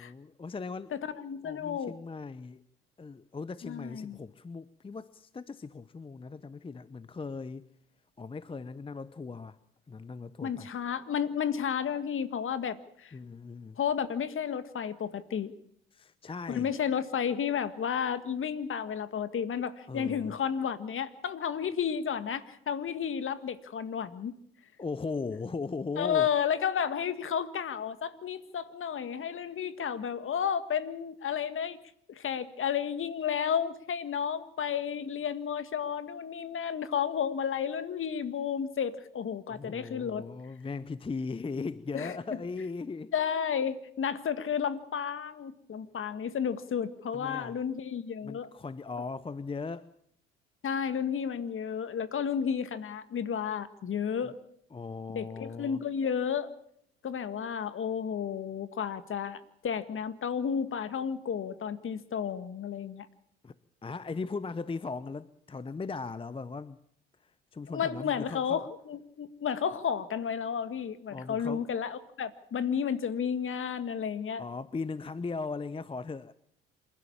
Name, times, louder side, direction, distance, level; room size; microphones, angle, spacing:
voice 1, 0.0-0.9 1.4-2.6 3.0-7.7 8.2-9.6 9.9-10.7 13.1-13.8 15.9-16.7 19.9-20.4 24.8-26.3 39.5-43.1 47.1-47.6 48.2-49.9 54.2-54.3 54.7-55.8 63.4-63.6 63.8-66.8 67.2-68.6 71.1-71.7 74.4-76.3, left 4 dB, 20° left, 0.8 m, -38 dB
voice 2, 0.9-1.9 3.6-4.2 10.4-13.1 13.8-15.5 16.5-24.3 26.0-31.8 32.1-40.2 41.9-42.1 43.1-48.5 50.6-54.3 55.1-56.5 57.0-63.1 67.7-74.4, left 7 dB, 45° left, 1.8 m, -32 dB
27.0 x 11.5 x 8.6 m
hypercardioid pair, 60°, 30 cm